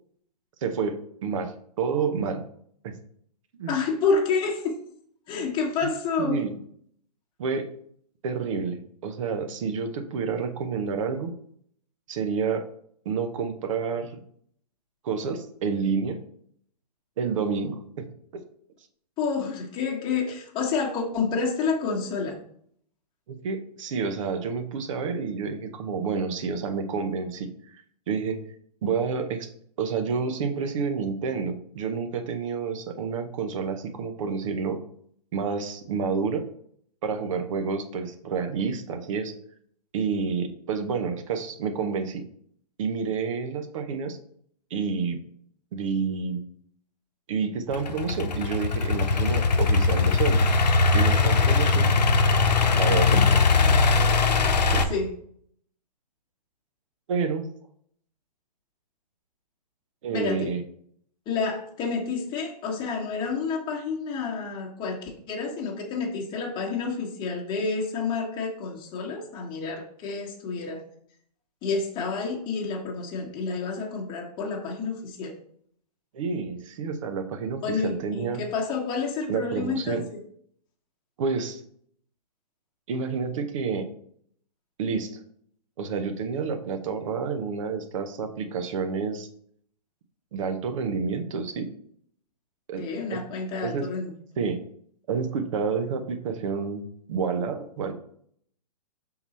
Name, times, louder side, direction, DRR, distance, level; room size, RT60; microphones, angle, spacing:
voice 1, 0.6-0.9 1.2-2.4 2.8-2.9 3.6-3.8 6.2-6.5 7.4-7.7 8.2-11.3 12.1-12.6 13.0-14.2 15.0-16.2 17.2-18.0 18.3-18.4 23.3-28.4 28.8-29.5 29.8-34.8 35.3-36.4 37.0-39.3 39.9-42.2 42.8-44.2 44.7-45.2 45.7-46.4 47.3-50.4 50.9-51.9 52.7-53.4 54.7-54.9 57.1-57.5 60.0-60.6 76.1-78.4 79.3-80.0 81.2-81.6 82.9-83.9 84.8-85.1 85.8-89.3 90.3-91.7 92.7-93.2 93.6-93.9 94.4-94.6 95.1-97.9, right 5 dB, 50° right, 8 dB, 0.9 m, -29 dB
voice 2, 3.7-4.8 5.3-6.4 19.2-22.4 54.9-55.1 60.1-60.5 61.3-70.8 71.6-75.3 77.6-80.2 92.8-94.1, left 4 dB, 20° left, -1 dB, 1.3 m, -29 dB
Idling / Accelerating revving vroom, 47.7-54.8, left 4 dB, 80° left, 0.8 m, -21 dB
5.8 x 3.9 x 4.2 m, 0.65 s
hypercardioid pair, 140°, 21 cm